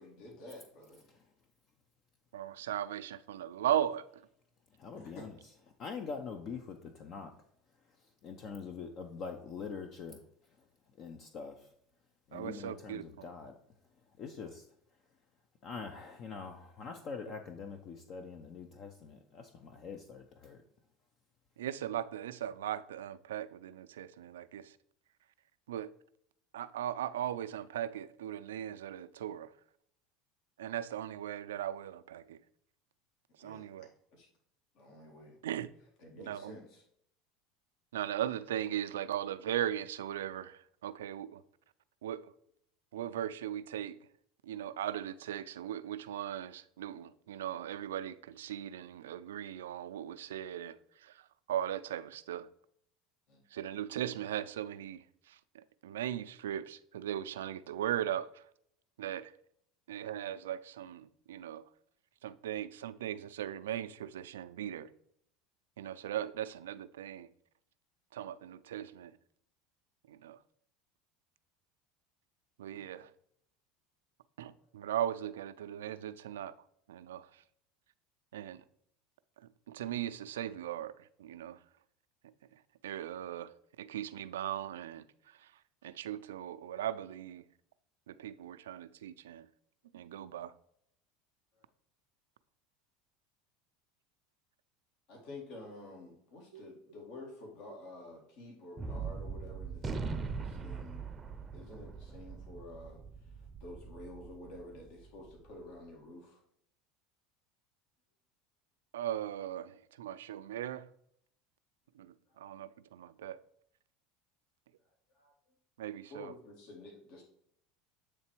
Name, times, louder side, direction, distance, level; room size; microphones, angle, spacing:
voice 1, 0.0-1.0 4.9-5.2 33.4-34.3 34.8-35.4 36.0-36.8 53.3-53.4 72.7-73.0 95.1-101.1 101.5-103.0 103.6-106.4 112.3-112.5 115.2-115.3 116.1-117.2, left 2 dB, 65° left, 1.9 m, -50 dB
voice 2, 2.3-4.0 12.3-13.2 21.6-24.8 25.7-25.9 26.5-29.5 30.6-32.4 33.4-33.9 35.4-35.7 36.2-36.5 37.9-41.4 42.0-42.3 42.9-44.0 44.4-52.5 53.5-58.4 59.0-59.3 59.9-61.6 62.2-64.9 65.8-67.3 68.1-69.1 70.1-70.4 72.6-73.1 74.4-76.5 76.9-77.4 78.3-78.6 79.7-81.6 82.5-83.5 83.8-85.5 85.8-87.4 88.1-89.5 89.9-90.5 96.5-96.6 108.9-110.9 111.9-113.4 115.8-116.3, right 11 dB, 90° right, 0.4 m, -38 dB
voice 3, 4.7-5.4 5.8-7.4 7.7-11.7 12.3-14.7 15.6-20.6, left 5 dB, 50° left, 0.7 m, -45 dB
Gunshot gunfire, 98.8-105.3, right 4 dB, 25° right, 0.6 m, -41 dB
8.3 x 3.3 x 4.5 m
supercardioid pair, 95°, 0 cm